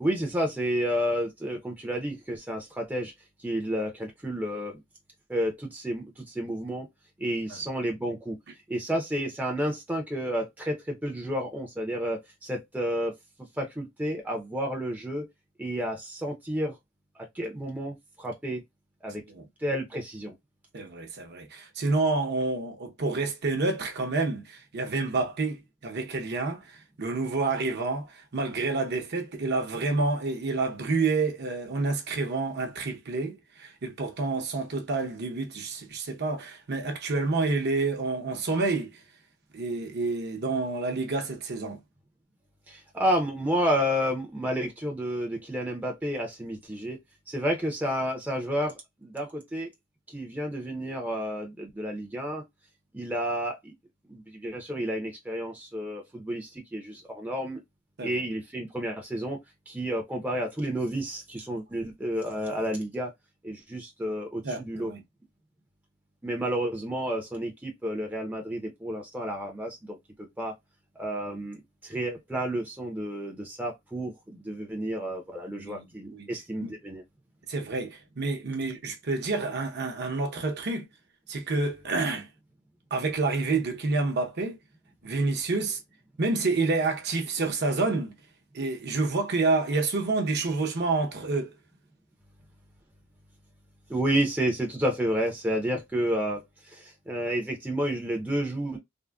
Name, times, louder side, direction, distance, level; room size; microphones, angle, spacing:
voice 1, 0.0-3.1 3.4-4.8 5.3-6.9 7.2-8.4 8.7-13.1 13.6-15.3 15.6-16.8 17.2-18.6 19.0-19.2 19.6-20.3 42.7-47.0 47.3-49.7 50.1-52.4 52.9-53.7 54.1-57.6 58.0-59.4 59.7-63.1 63.4-64.9 66.2-70.0 70.4-70.5 71.0-77.0 93.9-96.4 96.7-98.8, equal, 10° right, 0.6 m, -30 dB
voice 2, 20.7-39.0 39.5-41.8 58.0-58.1 64.4-65.0 75.5-75.8 76.1-76.3 76.6-76.7 77.5-80.9 81.3-82.3 82.9-84.6 85.0-85.8 86.2-88.1 88.5-91.5, right 3 dB, 55° right, 0.8 m, -28 dB
3.6 x 2.1 x 2.2 m
head